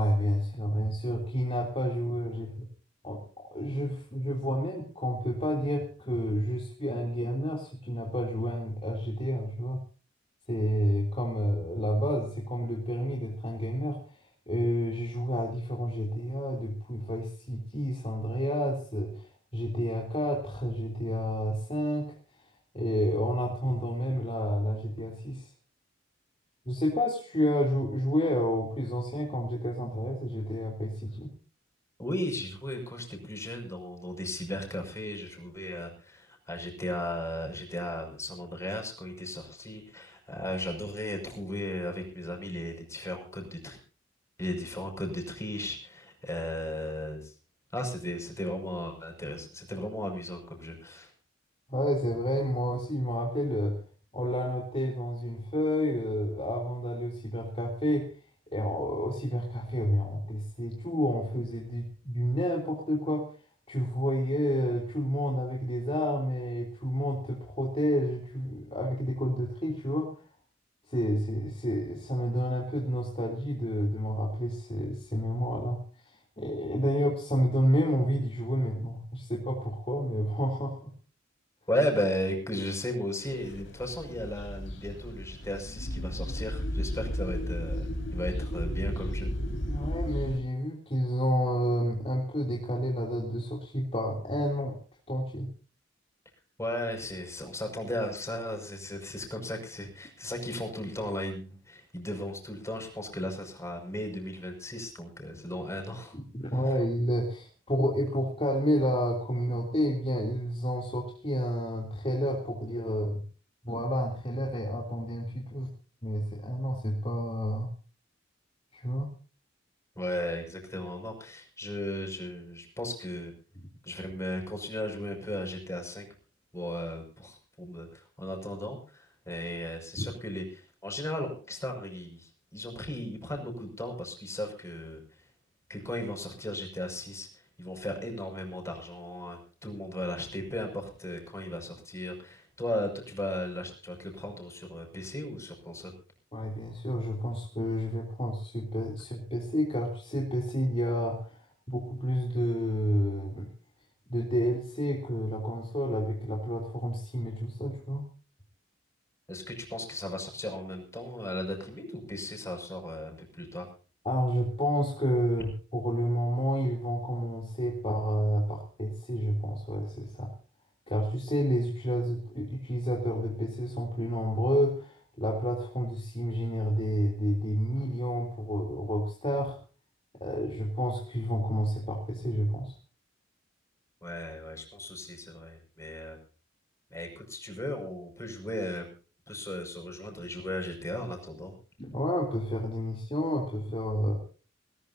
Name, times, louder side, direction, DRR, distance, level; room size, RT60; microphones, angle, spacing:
voice 1, 0.0-2.7 3.0-3.2 3.5-9.8 10.5-14.0 14.5-22.1 22.7-25.5 26.6-31.3 51.7-53.8 54.1-58.1 58.5-63.3 63.7-70.1 70.9-75.8 76.0-80.9 89.7-94.8 95.1-95.5 106.1-113.2 113.6-115.7 116.0-117.7 118.7-119.1 130.0-130.1 146.3-153.5 154.1-158.0 164.0-170.3 170.9-179.6 180.2-182.7 191.8-194.2, equal, 30° left, -1 dB, 3.2 m, -30 dB
voice 2, 32.0-43.8 44.4-47.3 47.7-51.1 81.7-89.3 96.6-106.2 106.5-106.7 120.0-123.3 123.8-126.1 126.5-135.0 135.7-145.9 159.3-163.7 184.0-186.2 186.9-188.9 189.3-191.5, left 1 dB, 15° left, 3 dB, 6.0 m, -36 dB
sound 1, 83.2-90.4, equal, 70° left, 5.0 m, -34 dB
20.0 x 20.0 x 2.8 m, 0.38 s
head